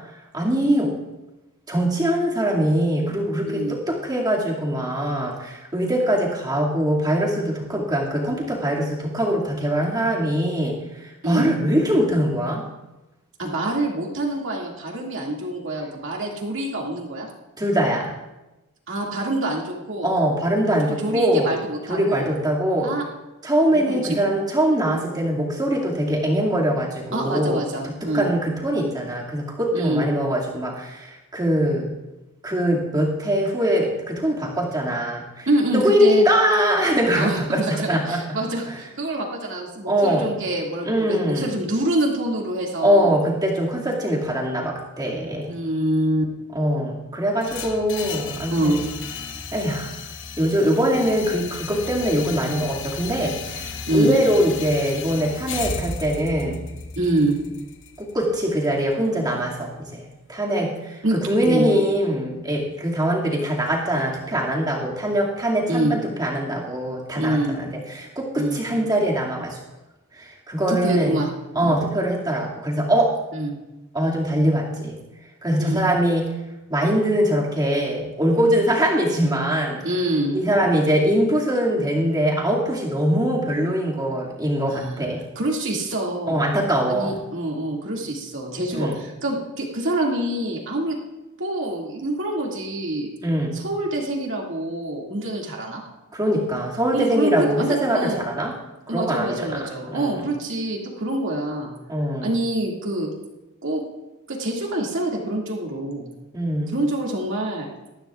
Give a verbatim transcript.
아니 정치하는 사람이 그리고 그렇게 음. 똑똑해 가지고 막 의대까지 가고 바이러스도 독학 그러니까 그 컴퓨터 바이러스 독학으로 다 개발한 사람이 말을 왜 음. 이렇게 못하는 거야? 아 말을 못하는 거야 아니면 발음이 안 좋은 거야? 그러니까 말에 조리가 없는 거야? 둘 다야. 아 발음도 안 좋고 어 발음도 안 조리 있게 좋고 말도 조리 못하고 말도 못하고 아 처음에는 그 사람 처음 나왔을 때는 목소리도 되게 앵앵거려 가지고 아 맞아, 맞아. 독특한 음. 그 톤이 있잖아. 그래서 그것 좀 많이 음. 먹어 가지고 막 그 그 몇 해 후에 그 톤 바꿨잖아. 음음 그때 "누구입니까?" 하는 걸로 바꿨었잖아. 맞아. 그걸로 바꿨잖아. 그래서 목소리 좀 어. 이렇게 뭘 음. 목소리 좀 누르는 톤으로 해서. 어 그때 좀 컨설팅을 받았나 봐 그때. 음. 어 그래 가지고 아무튼 음. 에휴 요즘 요번에는 그 그것 때문에 욕을 많이 먹었죠. 근데 음. 의외로 이제 이번에 탄핵할 때는 음. 꿋꿋이 그 자리에 혼자 남아서 이제 탄핵 그 음 국민의힘의 그 당원들이 다 나갔잖아. 투표 안 한다고. 탄핵 탄핵 찬반 음. 투표 안 한다고 다 나갔잖아. 음. 근데 꿋꿋이 음. 한 자리에 남아 가지고 그거를 투표했구만. 어 투표를 했더라고. 그래서 어 음. 어 좀 달리 봤지. 그래서 저 음. 사람이 마인드는 저렇게 올곧은 사람이지만 음. 이 사람이 이제 인풋은 되는데 아웃풋이 너무 별로인 거인 것 같아. 그럴 수 있어. 어 안타까워. 아니, 어, 어 그럴 수 있어. 재주가. 음. 그러니까 그, 그 사람이 아무리 뭐 그런 거지. 음. 서울대생이라고 운전을 잘하나? 그러니까 서울대생이라고 회사 생활을 잘하나? 그런 거 아니잖아. 맞아, 맞아. 어 그렇지. 또 그런 거야. 어. 아니 그 꼭 그 재주가 있어야 돼 그런 쪽으로. 음. 그런 쪽으로 정말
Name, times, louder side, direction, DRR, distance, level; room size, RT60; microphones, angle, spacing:
voice 1, 0.3-1.0 1.7-12.7 17.6-18.1 20.0-21.5 21.9-22.9 23.4-27.7 28.0-31.9 32.4-38.2 39.9-40.3 40.8-41.5 42.8-45.5 46.5-48.7 49.5-50.0 50.4-56.7 58.0-69.6 70.2-71.2 71.6-73.2 73.9-75.0 75.4-76.3 76.7-79.8 80.3-85.2 86.3-87.2 88.7-89.0 93.2-93.6 96.1-98.6 98.9-100.2 101.9-102.3 106.3-106.7, equal, 20° right, -3 dB, 2.3 m, -22 dB
voice 2, 3.5-3.8 11.2-11.5 13.4-17.3 18.9-20.1 20.8-22.3 22.8-23.0 23.7-24.1 27.1-28.3 29.7-30.0 35.5-36.3 37.1-43.1 45.5-46.3 48.5-48.8 53.9-54.2 57.0-57.4 61.0-61.2 61.5-61.7 65.7-65.9 67.2-67.6 68.4-68.6 70.7-71.3 71.6-71.8 73.3-73.6 75.6-75.8 79.8-80.4 84.7-85.1 85.4-86.5 86.9-91.0 91.4-93.1 93.5-95.8 96.9-98.2 98.9-101.7 102.2-103.1 103.6-103.8 104.3-106.1 106.7-107.7, right 1 dB, 60° right, -1 dB, 2.3 m, -26 dB
sound 1, 47.4-59.5, left 5 dB, 60° left, 1.0 m, -35 dB
19.5 x 13.5 x 2.5 m, 1.0 s
head